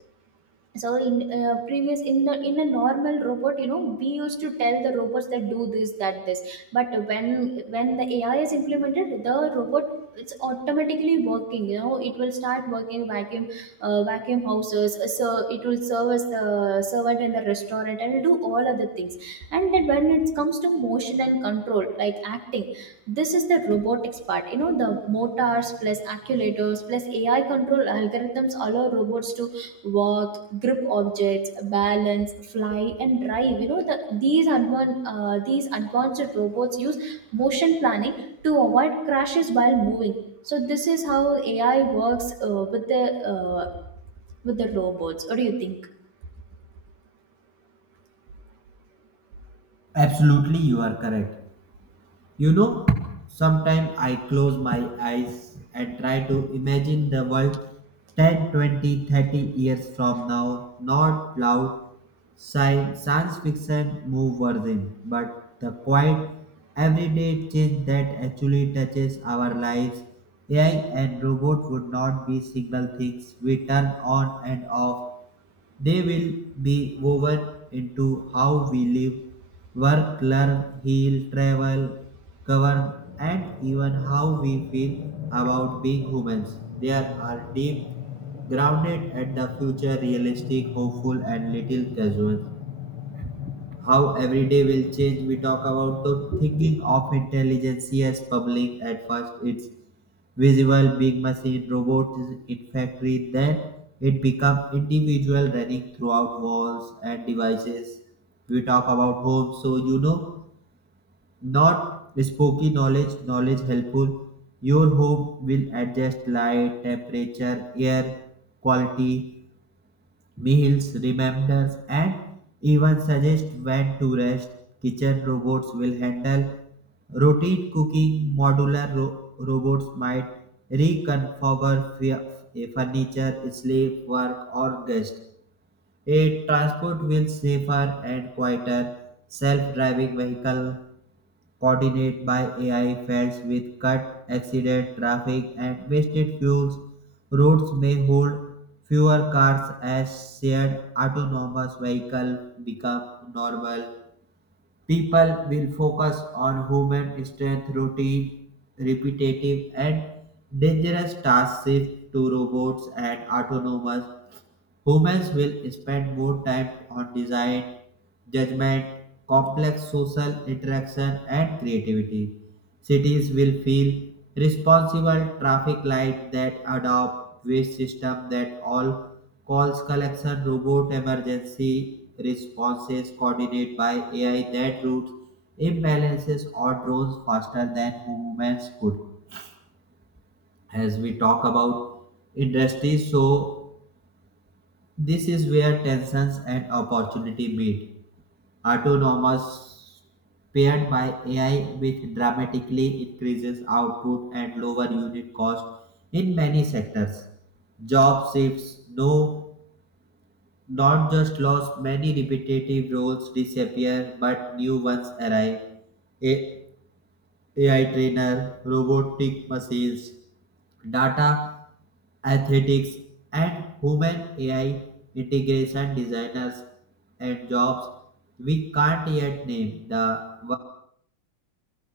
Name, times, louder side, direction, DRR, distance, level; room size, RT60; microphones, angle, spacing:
voice 1, 0.7-24.0 24.3-32.3 32.5-40.2 40.5-43.7 44.4-45.8 96.3-96.4, right 4 dB, 60° right, 6 dB, 3.9 m, -24 dB
voice 2, 49.9-51.3 52.4-53.0 53.4-57.6 58.2-61.7 62.4-65.3 65.6-66.2 66.7-70.0 70.5-75.1 75.8-79.2 79.7-81.9 82.5-85.0 85.3-86.5 86.8-87.8 88.5-92.4 93.2-93.3 93.8-99.6 100.4-103.7 104.0-107.9 108.5-110.2 111.4-114.2 114.6-118.1 118.6-119.3 120.4-122.2 122.6-124.4 124.8-126.5 127.1-129.1 129.4-130.3 130.7-132.2 132.5-135.1 136.1-138.9 139.3-140.8 141.6-146.9 147.3-148.4 148.9-153.9 154.9-158.3 158.8-160.1 160.5-164.1 164.8-167.7 168.3-168.9 169.3-172.3 172.9-179.0 179.5-181.9 182.2-185.0 185.6-189.0 189.3-189.5 190.7-191.8 192.3-193.5 195.0-197.8 198.6-199.9 200.5-205.7 206.1-207.2 207.8-209.4 210.7-215.6 216.2-216.5 217.6-220.1 220.8-221.5 222.2-223.0 223.3-224.9 225.1-226.6 227.2-227.9 228.4-230.5, right 2 dB, 5° right, 5 dB, 1.4 m, -23 dB
sound 1, 82.6-97.3, left 9 dB, 45° left, 2.1 m, -36 dB
29.5 x 23.5 x 6.1 m, 0.65 s
omnidirectional pair, 4.2 m